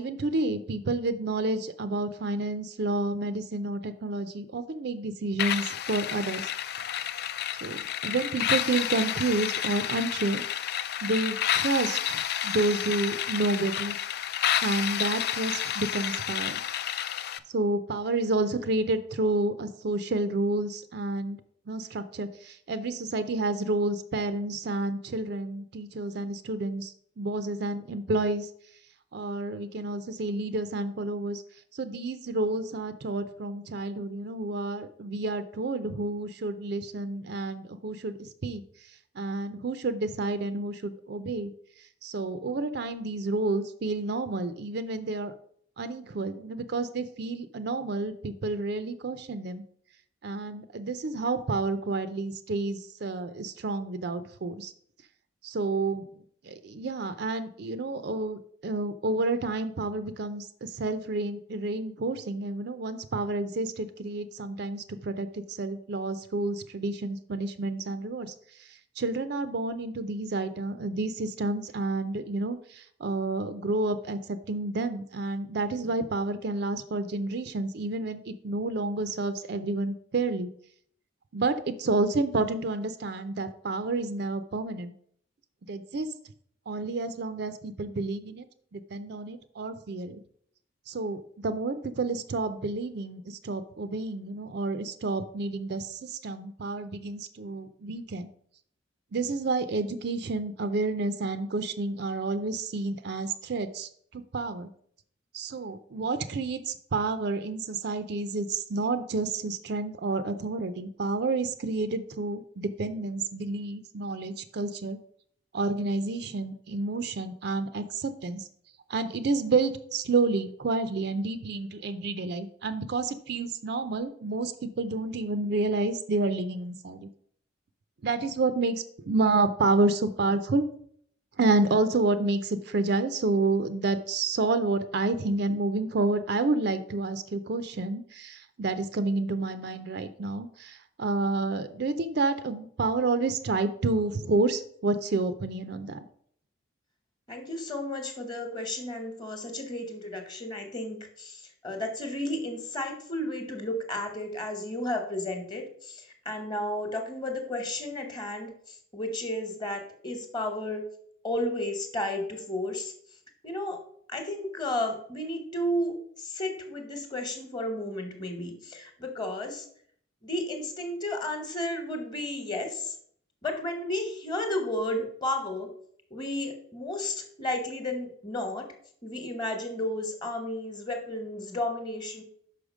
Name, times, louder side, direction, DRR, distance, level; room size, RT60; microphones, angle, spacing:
voice 1, 0.0-6.5 7.6-10.4 11.0-14.0 14.6-16.6 17.5-21.4 21.7-28.5 29.1-31.4 31.7-38.6 39.2-41.5 42.0-45.3 45.8-49.6 50.2-54.7 55.4-68.7 69.0-74.2 74.5-80.5 81.3-84.9 85.7-86.1 86.7-88.5 88.7-90.2 90.9-98.3 99.1-104.7 105.3-115.0 115.5-118.5 118.9-127.1 128.0-130.7 131.4-146.0, right 3 dB, 55° right, 11 dB, 0.5 m, -29 dB
sound 1, 5.4-17.4, left 10 dB, 50° left, 0.3 m, -30 dB
voice 2, 147.3-160.8 161.2-162.9 163.4-163.8 164.1-169.6 170.2-173.0 173.4-175.7 176.1-178.7 179.0-182.2, left 1 dB, 20° left, 5 dB, 1.1 m, -33 dB
5.7 x 5.0 x 6.1 m, 0.63 s
head